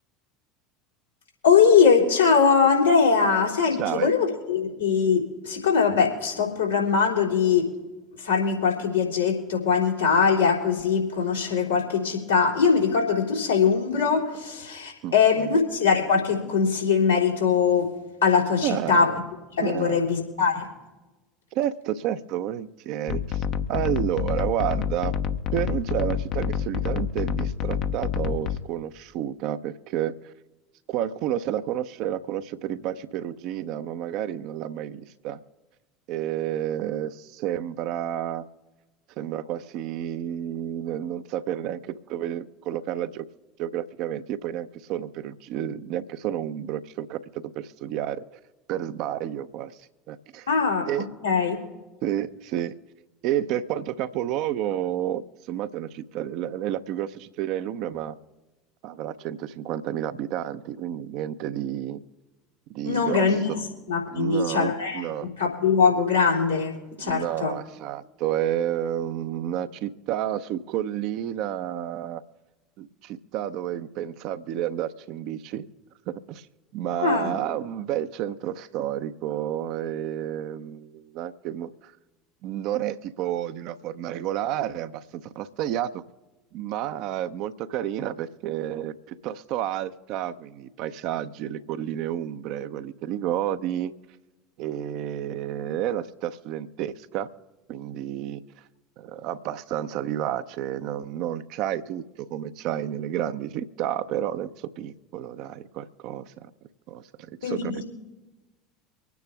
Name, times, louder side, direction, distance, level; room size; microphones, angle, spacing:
voice 1, 1.4-7.7 8.2-17.9 18.2-19.1 19.5-20.7 50.5-50.9 51.2-51.6 62.8-63.6 63.9-67.5 77.0-77.4 107.4-107.8, left 5 dB, 85° left, 3.6 m, -22 dB
voice 2, 3.8-4.1 15.0-15.5 18.6-19.2 19.6-20.1 21.5-25.1 25.5-30.1 30.9-35.4 36.1-38.5 39.2-43.3 43.6-48.2 48.7-49.7 50.1-50.5 50.9-51.1 52.0-52.7 53.2-55.2 55.5-58.2 58.8-62.0 62.7-63.3 64.1-65.3 67.0-72.2 72.8-75.7 76.1-76.4 76.7-81.7 82.4-86.0 86.5-93.9 94.6-97.3 97.7-98.4 99.0-106.2 106.9-107.8, right 11 dB, 55° right, 0.7 m, -30 dB
sound 1, 23.1-28.6, left 7 dB, 50° left, 0.8 m, -28 dB
25.0 x 9.4 x 3.5 m
figure-of-eight pair, 70°, 0 cm